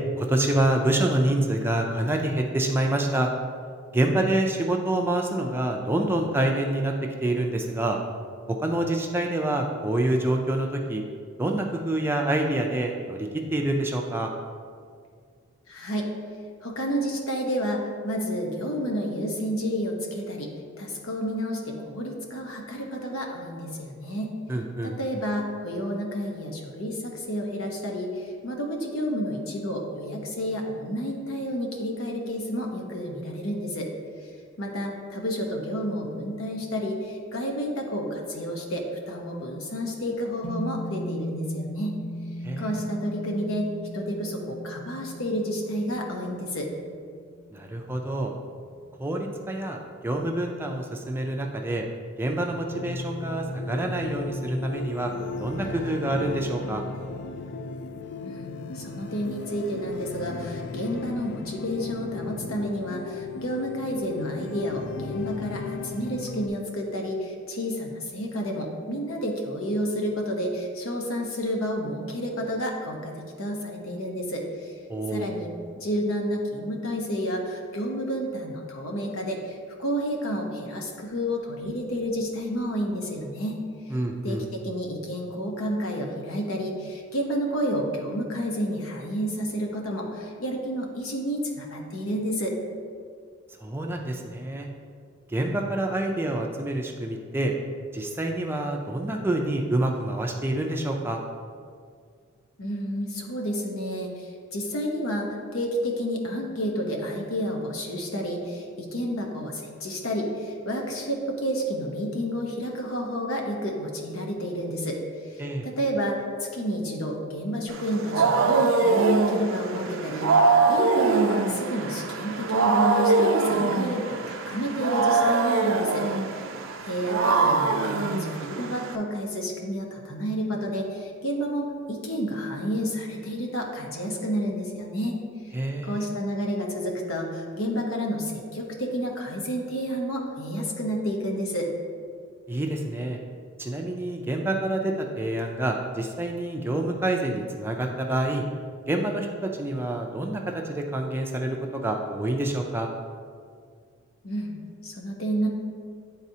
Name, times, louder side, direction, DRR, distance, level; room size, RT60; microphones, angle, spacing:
voice 1, 0.2-3.3 3.9-8.0 8.5-11.0 11.4-14.3 24.5-24.9 42.4-42.8 47.5-48.3 49.0-51.8 52.2-55.1 55.4-56.8 74.9-75.3 83.9-84.4 93.6-94.7 95.3-97.5 97.9-101.2 115.4-115.7 135.5-136.1 142.5-143.2 143.6-148.4 148.9-152.9, right 1 dB, 10° right, 1 dB, 0.4 m, -27 dB
voice 2, 15.7-16.1 16.6-20.5 20.8-24.3 24.8-33.9 34.6-42.0 42.6-43.7 43.9-46.7 58.2-74.7 75.1-75.5 75.8-83.6 84.2-92.5 102.6-115.0 115.3-126.0 126.8-135.2 135.8-141.7 154.2-154.5 154.8-155.5, equal, 85° left, 1 dB, 1.0 m, -30 dB
sound 1, 40.4-48.9, equal, 25° left, 1.1 m, -38 dB
sound 2, 52.7-66.5, left 3 dB, 55° left, 0.4 m, -35 dB
Wild animals, 117.7-129.0, right 4 dB, 75° right, 0.4 m, -23 dB
9.5 x 4.0 x 2.7 m, 2.1 s
head